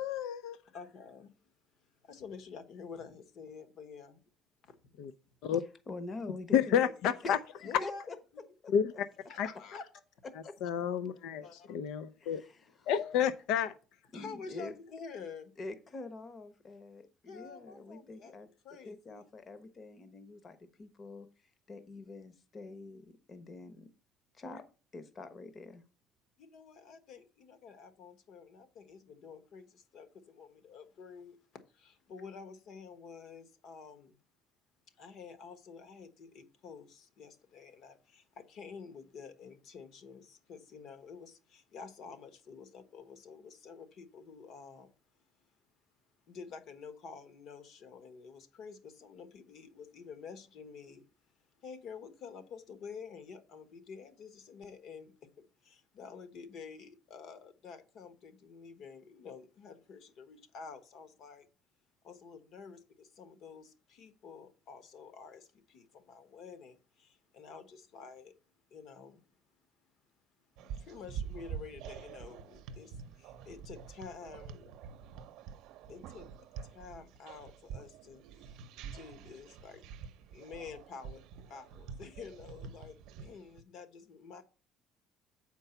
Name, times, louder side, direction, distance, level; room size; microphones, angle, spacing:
voice 1, 0.0-0.6 5.0-5.1 5.4-5.6 6.5-7.4 8.7-9.1 9.4-9.5 10.6-12.4 12.9-13.7, left 8 dB, 85° left, 0.5 m, -30 dB
voice 2, 0.7-1.4 2.0-4.2 4.6-4.8 7.6-8.1 9.3-10.2 11.4-11.8 14.1-15.5 17.3-19.2 26.4-34.2 34.9-44.9 46.3-51.1 51.6-61.5 62.0-68.3 68.7-69.2 70.6-74.7 75.9-78.6 78.9-79.8 80.3-81.2 81.5-84.4, left 5 dB, 55° left, 1.2 m, -49 dB
voice 3, 5.9-7.3 7.6-8.2 8.6-8.7 10.4-10.5 12.2-12.6 14.1-14.7 15.6-18.5 18.9-21.3 21.7-23.9 24.3-24.6 24.9-25.8, left 2 dB, 30° left, 0.9 m, -45 dB
sound 1, 70.6-83.6, right 7 dB, 75° right, 0.6 m, -46 dB
7.9 x 4.6 x 5.7 m
cardioid pair, 160°, 0 cm